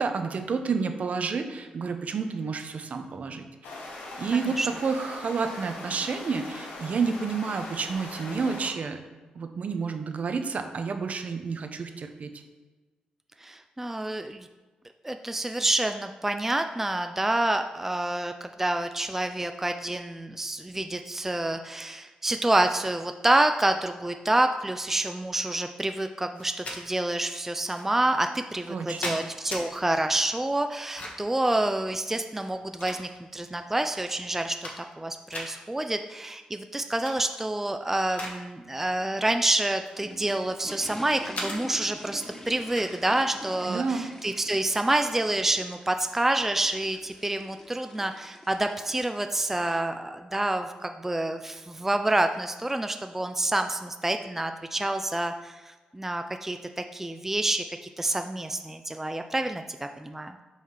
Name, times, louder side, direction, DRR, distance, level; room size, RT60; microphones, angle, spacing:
voice 1, 0.0-3.4 4.2-9.0 9.3-12.3 28.7-29.2 43.6-44.1, right 5 dB, 55° right, 6 dB, 0.6 m, -30 dB
sound 1, 3.6-8.7, left 2 dB, 80° left, 1.0 m, -41 dB
voice 2, 4.3-4.7 13.4-14.5 15.0-57.6 58.0-60.4, right 1 dB, 10° right, 7 dB, 0.3 m, -28 dB
sound 2, 26.4-26.8 27.7-27.8 28.6-29.7 30.7-31.4 32.3-33.4 33.9-34.0 34.4-35.0 35.3-35.5 36.9-37.2 37.6-38.4 38.7-38.9 39.7-40.8 41.3-41.6 42.7-42.9, left 1 dB, 55° left, 1.3 m, -37 dB
sound 3, 39.7-49.9, left 1 dB, 15° left, 0.8 m, -46 dB
5.5 x 3.1 x 5.5 m, 1.2 s
supercardioid pair, 55°, 3 cm